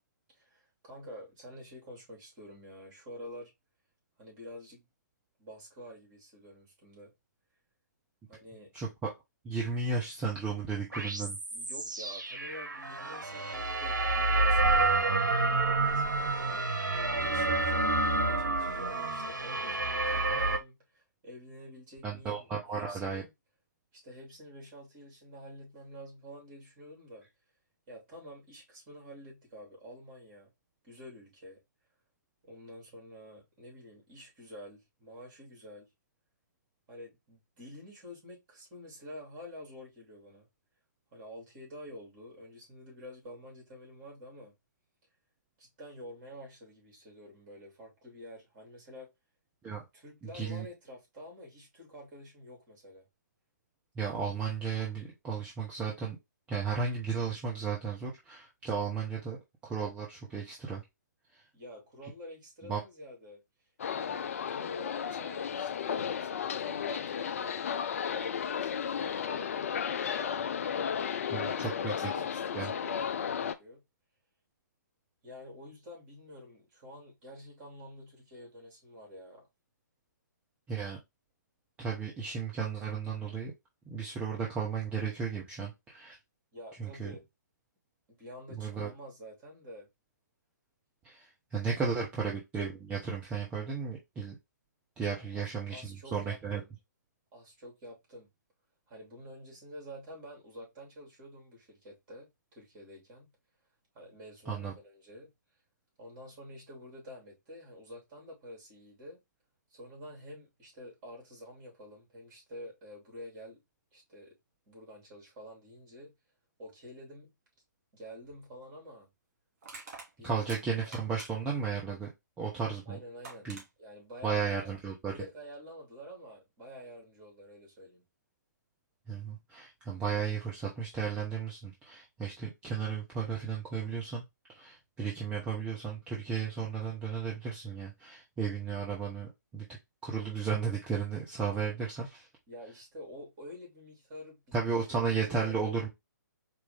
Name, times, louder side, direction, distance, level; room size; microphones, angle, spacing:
voice 1, 0.3-3.5 4.2-4.9 5.4-7.1 8.3-8.7 11.5-23.3 23.9-27.3 27.9-30.5 30.8-31.6 32.4-35.9 36.9-40.5 41.1-44.5 45.6-49.1 49.9-53.1 61.5-63.4 63.9-69.9 70.1-71.0 71.3-73.8 75.2-79.5 86.5-87.2 88.1-89.9 95.1-96.7 97.3-98.3 98.9-103.3 103.9-105.3 106.0-109.2 109.7-113.6 113.9-114.3 114.7-116.1 116.6-117.3 117.9-119.1 120.2-121.0 122.8-123.5 123.8-124.7 125.1-128.0 142.5-144.5 144.9-145.7, equal, 30° right, 2.9 m, -48 dB
voice 2, 8.7-9.1 9.4-11.4 22.0-23.2 49.6-49.8 50.3-50.7 54.0-56.2 56.5-60.8 61.3-61.4 62.6-62.8 71.3-72.1 72.5-72.7 80.7-81.0 81.8-83.5 83.9-86.2 86.8-87.1 88.5-88.9 91.0-94.4 95.0-96.6 104.5-104.7 120.2-122.1 122.4-123.0 123.4-123.6 124.2-125.1 129.1-134.2 134.5-142.3 144.5-145.9, right 6 dB, 10° right, 0.8 m, -34 dB
sound 1, 10.9-20.6, right 2 dB, 80° right, 0.9 m, -29 dB
sound 2, 63.8-73.5, left 7 dB, 45° left, 0.4 m, -34 dB
Crushing, 118.2-118.4 119.6-121.6 122.8-122.9 123.2-123.7, right 3 dB, 50° right, 2.6 m, -47 dB
4.6 x 2.6 x 3.3 m
figure-of-eight pair, 130°, 10 cm